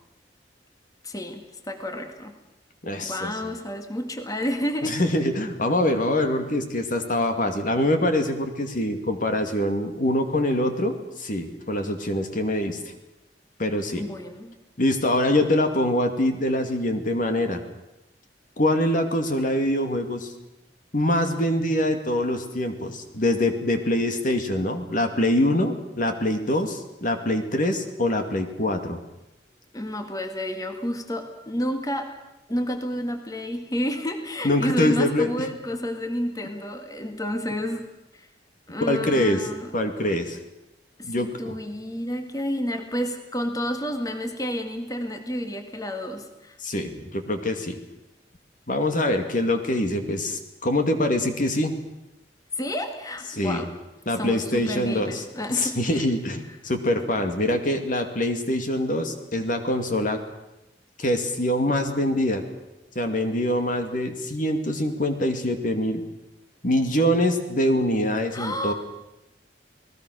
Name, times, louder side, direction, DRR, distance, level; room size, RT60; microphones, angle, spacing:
voice 1, 1.0-2.4 3.0-5.0 13.9-14.6 29.7-32.1 32.5-37.9 38.1-38.3 38.7-39.7 41.0-46.6 52.5-53.7 54.1-56.1 68.3-68.7, equal, 20° left, 6 dB, 1.9 m, -30 dB
voice 2, 2.8-3.3 4.8-12.8 13.6-14.1 14.8-17.6 18.6-20.3 20.9-29.0 34.4-35.3 38.8-39.4 39.7-40.4 41.0-41.5 46.6-47.8 48.7-51.8 53.3-53.7 54.1-55.2 55.5-60.2 61.0-62.4 62.9-66.0 66.6-68.7, left 1 dB, 50° left, 6 dB, 2.4 m, -24 dB
29.5 x 19.5 x 6.5 m, 0.93 s
head